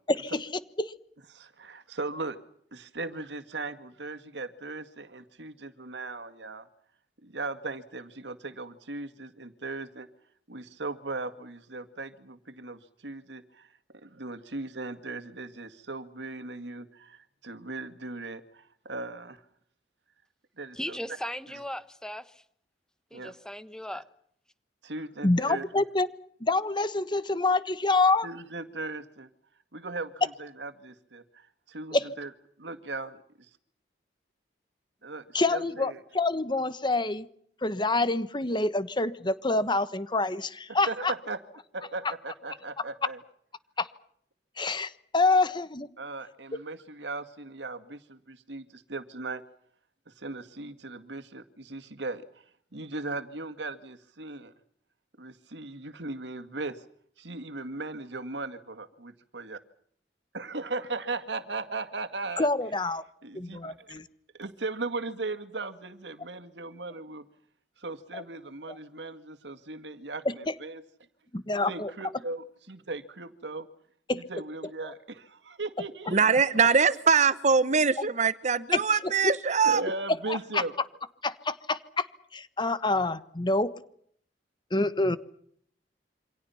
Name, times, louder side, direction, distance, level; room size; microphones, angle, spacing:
voice 1, 0.2-0.5 0.8-0.9 25.2-26.1 26.4-28.3 31.9-32.1 35.3-37.3 37.6-41.1 43.8-43.9 44.6-45.9 62.4-63.0 63.3-64.0 68.1-68.2 70.2-70.5 71.3-71.9 74.1-74.2 74.8-74.9 78.7-78.8 79.2-79.3 80.3-80.6 81.2-82.1 82.3-83.8 84.7-85.2, left 2 dB, 25° left, 1.3 m, -27 dB
voice 2, 1.3-2.4 2.7-6.7 7.2-10.1 10.5-19.4 20.6-21.0 21.5-21.6 23.1-23.4 23.9-24.0 24.8-25.8 28.2-29.3 29.7-32.3 32.6-33.2 35.0-36.0 40.7-41.4 41.7-43.2 46.0-49.4 50.1-54.5 55.2-56.8 57.2-59.6 60.3-62.5 63.2-63.9 64.3-67.2 67.8-70.8 71.7-73.7 74.2-76.4 79.6-80.8, right 3 dB, 80° right, 2.1 m, -38 dB
voice 3, 20.7-22.2 23.1-24.0, equal, 5° left, 1.2 m, -37 dB
voice 4, 76.1-79.8, right 5 dB, 45° right, 1.1 m, -22 dB
28.0 x 26.0 x 5.8 m
head